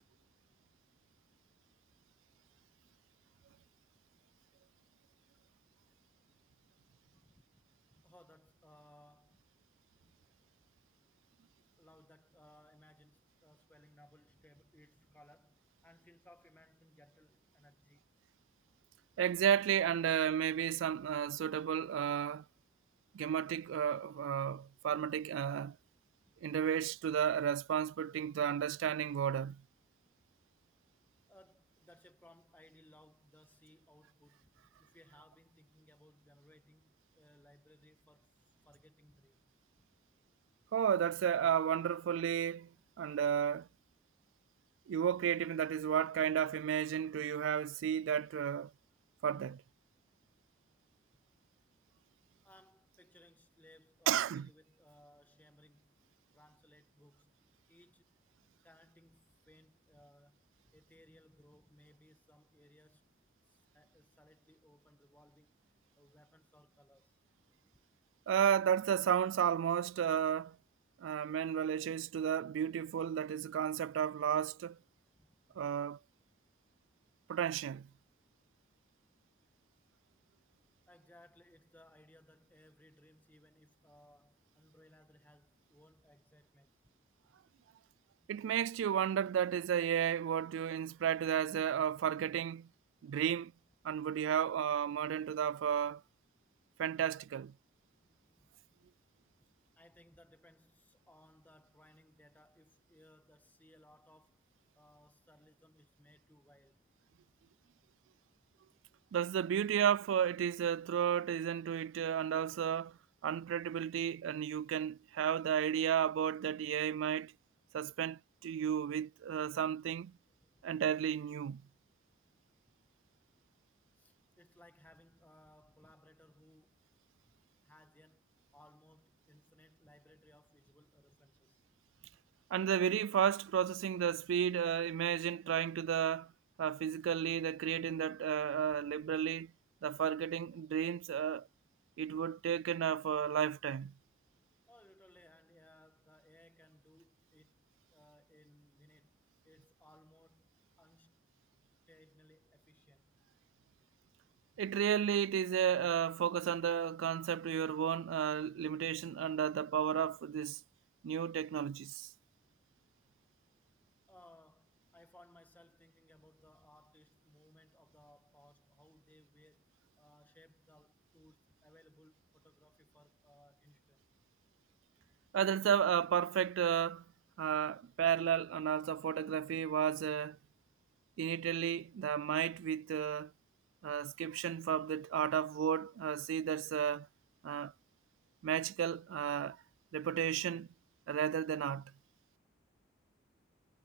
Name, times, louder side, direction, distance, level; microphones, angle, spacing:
voice 1, 7.1-9.4 10.0-10.1 11.8-18.2 26.2-26.5 31.3-38.4 38.6-39.8 52.4-56.0 56.3-57.4 57.7-58.1 58.6-63.1 63.6-65.5 65.9-67.2 75.2-75.6 80.9-86.9 98.4-98.8 99.4-99.5 99.7-104.4 104.7-106.8 120.4-120.6 124.0-126.8 127.6-131.6 132.0-132.2 138.8-139.1 144.7-147.6 147.9-149.1 149.4-150.5 150.8-151.2 151.9-153.2 164.1-169.7 169.9-174.1 175.0-175.2, left 1 dB, 10° left, 1.5 m, -64 dB
voice 2, 19.2-22.4 23.1-25.8 26.4-29.6 40.7-42.7 43.0-43.7 44.9-48.7 49.2-49.6 54.1-54.5 68.3-70.6 71.0-74.8 75.6-76.0 77.3-77.9 88.3-92.7 93.0-93.5 93.8-96.0 96.8-97.5 109.1-113.0 113.2-117.3 117.7-120.1 120.6-121.6 132.5-136.3 136.6-139.5 139.8-141.5 142.0-143.9 154.6-160.6 161.0-162.1 175.3-177.0 177.4-180.4 181.2-183.3 183.8-187.1 187.4-187.7 188.4-189.6 189.9-190.7 191.1-191.8, right 9 dB, 85° right, 0.3 m, -33 dB
head